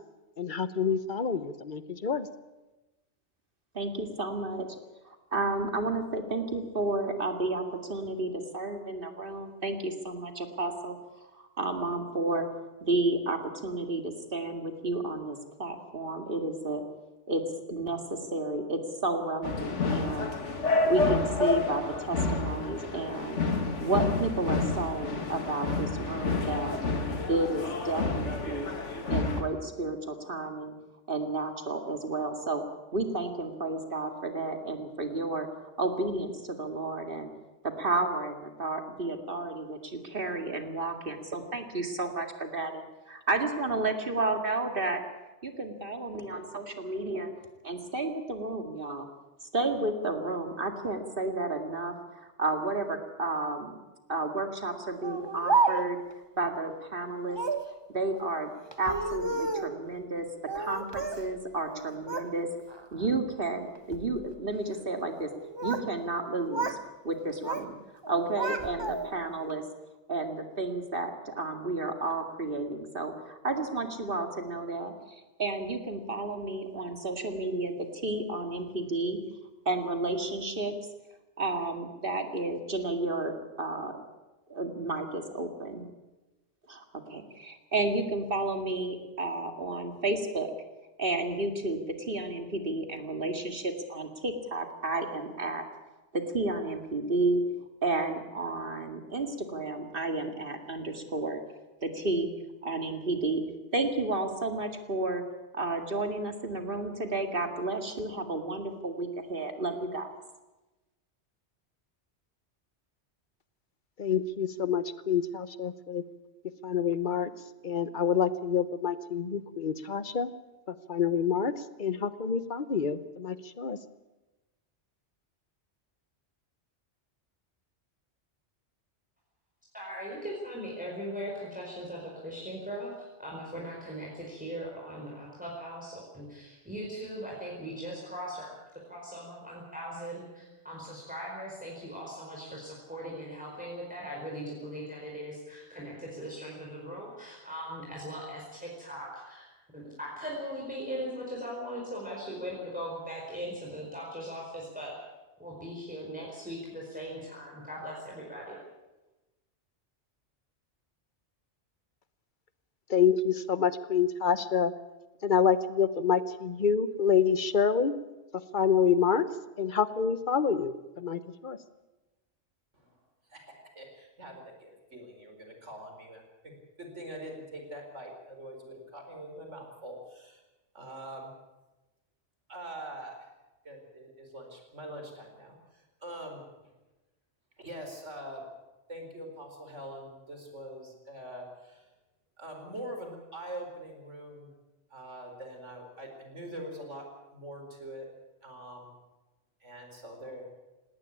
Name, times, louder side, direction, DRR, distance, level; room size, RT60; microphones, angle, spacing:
voice 1, 0.4-2.3 114.0-116.0 116.6-117.3 117.6-120.3 120.7-121.5 121.8-123.8 162.9-164.7 165.2-167.9 168.5-169.2 169.6-171.6, left 7 dB, 45° left, 13 dB, 1.1 m, -27 dB
voice 2, 3.7-4.7 5.0-11.0 11.3-12.5 12.8-16.8 17.3-17.4 17.7-20.4 20.9-23.4 23.8-26.8 27.3-28.7 29.1-30.7 31.1-32.6 32.9-35.5 35.8-37.3 37.6-45.0 45.4-47.3 47.6-49.1 49.5-53.7 54.1-56.0 56.4-57.4 57.9-60.3 60.5-62.5 62.9-65.3 65.6-66.8 67.0-67.8 68.1-69.6 70.1-79.2 79.7-80.7 81.4-84.0 84.5-85.9 86.7-90.5 91.0-95.6 96.1-97.4 97.8-101.4 101.8-102.3 102.6-103.4 103.7-105.2 105.5-110.1, right 2 dB, 50° right, 5 dB, 2.4 m, -32 dB
sound 1, 19.4-29.4, left 3 dB, 85° left, 2.3 m, -29 dB
Speech, 55.0-56.1 57.3-57.7 58.7-59.8 60.5-61.3 61.6-62.3 62.7-63.1 63.8-64.1 65.2-65.9 66.2-66.8 67.1-67.7 68.0-69.3, right 3 dB, 20° right, 1.2 m, -31 dB
voice 3, 129.7-132.9 133.2-138.5 138.9-149.5 149.7-155.0 155.4-158.6, equal, 5° right, -3 dB, 4.8 m, -39 dB
voice 4, 173.3-176.5 176.8-180.4 180.7-181.3 182.5-183.3 183.6-186.4 187.6-188.4 188.9-191.9 192.4-194.5 194.9-197.0 197.3-198.1 198.4-198.9 199.6-200.4, right 1 dB, 90° right, 3 dB, 5.0 m, -43 dB
18.5 x 18.5 x 8.6 m, 1.1 s
omnidirectional pair, 1.2 m